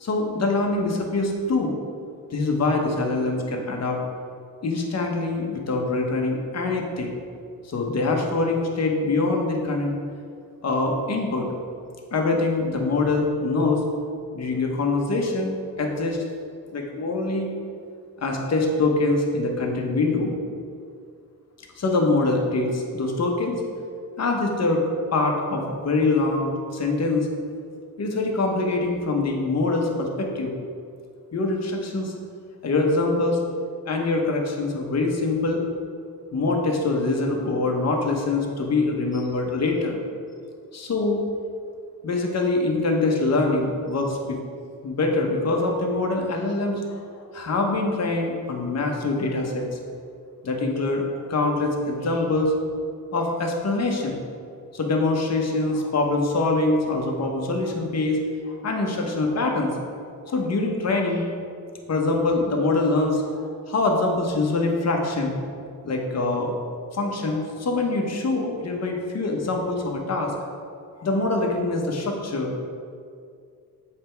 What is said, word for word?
So the learning disappears too. This is why these L L Ms can adapt instantly without retraining anything. So they are storing state beyond the current uh, input. Everything the model knows during a conversation exists like only as test tokens in the content window. So the model treats those tokens as if they're part of a very long sentence. It is very complicating from the model's perspective. Your instructions, your examples, and your corrections are very simple. More tests to reason over, not lessons to be remembered later. So basically, in-context learning works be- better because of the modern L L Ms have been trained on massive datasets that include countless examples of explanation. So demonstrations, problem solving, also problem solution based, and instructional patterns. So during training, for example, the model learns how examples usually fraction like uh, function. So when you show thereby few examples of a task, the model recognizes the structure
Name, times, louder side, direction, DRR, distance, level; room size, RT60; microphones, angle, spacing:
voice 1, 0.0-1.7 2.3-4.0 4.6-7.1 7.7-9.9 10.6-11.5 12.1-13.9 14.3-16.2 16.7-17.5 18.2-20.4 21.8-23.6 24.2-24.8 25.1-27.3 28.0-30.6 31.3-32.1 32.6-33.4 33.9-35.6 36.3-40.0 40.7-41.2 42.0-44.4 44.8-47.0 47.3-49.7 50.4-52.6 53.1-54.2 54.7-59.7 60.3-61.3 61.9-65.4 65.8-66.5 66.9-70.3 71.0-72.5, left 2 dB, 45° left, 1 dB, 1.0 m, -24 dB
7.3 x 3.3 x 4.5 m, 2.3 s
wide cardioid pair, 125°, 37 cm